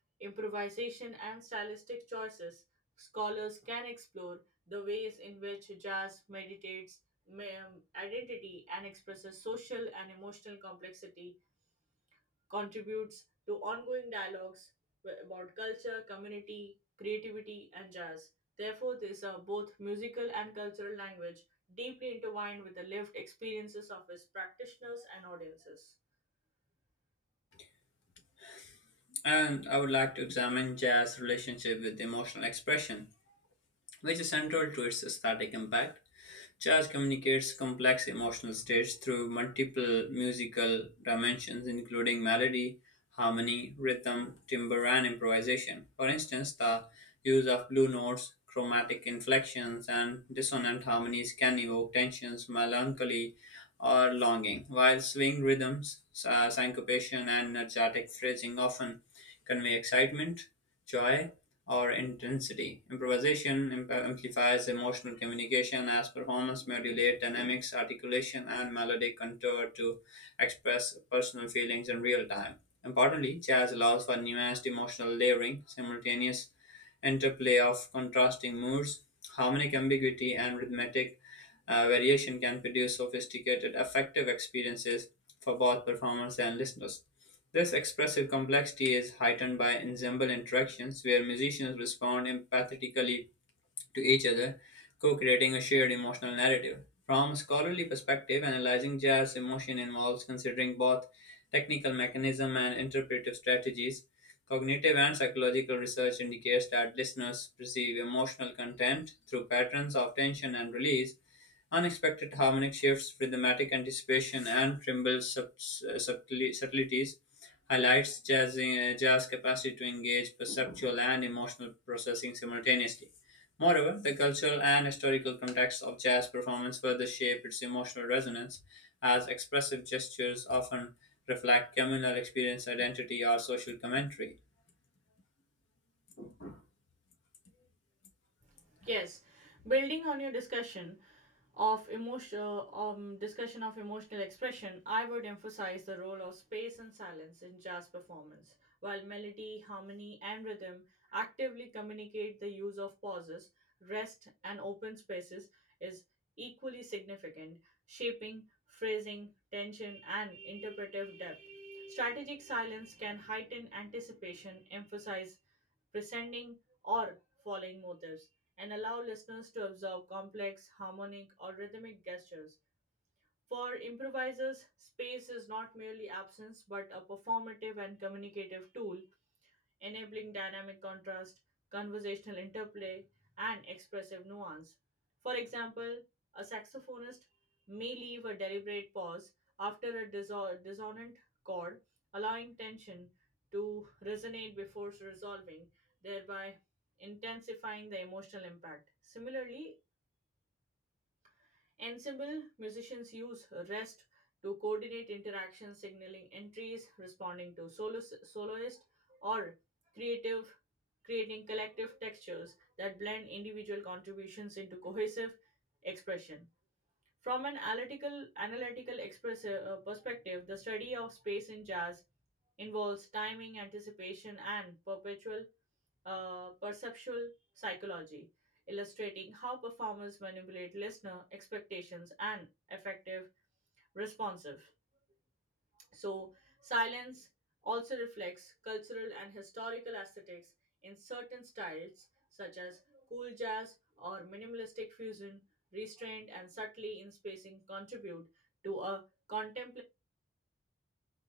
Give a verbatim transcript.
improvisation, and stylistic choices, scholars can explore the ways in which jazz meditates um, identity and expresses social and emotional complexity, contributes to ongoing dialogues wi- about culture, community, creativity, and jazz. Therefore, these are both musical and cultural language deeply intertwined with the lived experiences of its practitioners and audiences. And I would like to examine jazz's relationship with emotional expression, which is central to its aesthetic impact. Jazz communicates complex emotional states through multiple musical dimensions, including melody, harmony, rhythm, timbre, and improvisation. For instance, the use of blue notes, chromatic inflections, and dissonant harmonies can evoke tensions, melancholy, or longing, while swing rhythms, uh, syncopation, and energetic phrasing often convey excitement, joy, or intensity. Improvisation imp- amplifies emotional communication as performance modulate dynamics, articulation, and melodic contour to express personal feelings in real time. Importantly, jazz allows for nuanced emotional layering, simultaneous interplay of contrasting moods, harmonic ambiguity, and rhythmic uh, variation can produce sophisticated, affective experiences for both performers and listeners. This expressive complexity is heightened by ensemble interactions where musicians respond empathetically to each other, co creating a shared emotional narrative. From a scholarly perspective, analyzing jazz emotion involves considering both technical mechanism and interpretive strategies. Cognitive and psychological research indicates that listeners perceive emotional content through patterns of tension and release, unexpected harmonic shifts, rhythmic anticipation, and tremble sub- subtly- subtleties highlights jazz, uh, jazz capacity to engage perceptual and emotional processing simultaneously. Moreover, the cultural and historical context of jazz performance further shape its emotional resonance, as expressive gestures often reflect communal experience, identity, or social commentary. Yes, building on your discussion of emotion, um, discussion of emotional expression, I would emphasize the role of space and silence in jazz performance. While melody, harmony, and rhythm actively communicate the use of pauses, rest, and open spaces is equally significant, shaping phrasing, tension, and interpretive depth. Strategic silence can heighten anticipation, emphasize presenting or following motives, and allow listeners to absorb complex, harmonic, or rhythmic gestures. For improvisers, space is not merely absence but a performative and communicative tool, enabling dynamic contrast, conversational interplay, and expressive nuance. For example, a saxophonist may leave a deliberate pause after a disso- dissonant chord, allowing tension to resonate before resolving, thereby intensifying the emotional impact. Similarly, ensemble musicians use rest to coordinate interactions, signaling entries, responding to solo, soloist, or creative, creating collective textures that blend individual contributions into cohesive expression. From an analytical, analytical expressive uh, perspective, the study of space in jazz involves timing, anticipation, and perpetual uh, perceptual psychology, illustrating how performers manipulate listener expectations and effective responsive. So, silence also reflects cultural and historical aesthetics in certain styles, such as cool jazz or minimalistic fusion. Restraint and subtly in spacing contribute to a contemplative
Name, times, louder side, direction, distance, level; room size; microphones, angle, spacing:
voice 1, 0.2-2.6 3.0-4.4 4.7-7.0 7.3-11.3 12.5-13.2 13.5-14.7 15.0-16.7 17.0-18.3 18.6-21.4 21.7-25.9 138.8-148.5 148.8-150.8 151.1-153.5 153.8-155.5 155.8-156.0 156.4-157.6 157.9-158.4 158.7-165.3 165.9-166.5 166.8-167.2 167.4-168.3 168.6-172.5 173.5-179.0 179.8-181.3 181.7-183.0 183.4-184.7 185.2-186.0 186.3-187.2 187.7-189.3 189.6-191.1 191.4-191.8 192.1-193.1 193.5-195.7 196.0-196.6 197.0-198.8 199.0-199.7 201.8-203.9 204.4-208.8 209.2-209.5 209.9-210.5 211.0-212.5 212.8-215.3 215.8-216.4 217.2-222.0 222.6-225.5 226.0-227.3 227.6-228.3 228.7-233.3 233.9-234.7 235.9-237.3 237.6-240.5 240.8-242.0 242.4-245.4 245.7-248.2 248.6-249.0 249.3-249.8, right 1 dB, 40° right, 1.6 m, -41 dB
voice 2, 29.2-33.1 34.0-35.9 36.2-42.8 43.2-48.3 48.5-60.4 60.9-61.3 61.7-72.5 72.8-79.0 79.3-85.1 85.5-87.0 87.5-93.2 93.9-96.8 97.1-104.0 104.5-111.1 111.7-117.1 117.7-123.0 123.6-130.9 131.3-134.3 136.2-136.6, left 2 dB, 80° left, 1.4 m, -31 dB
4.8 x 3.1 x 2.6 m
head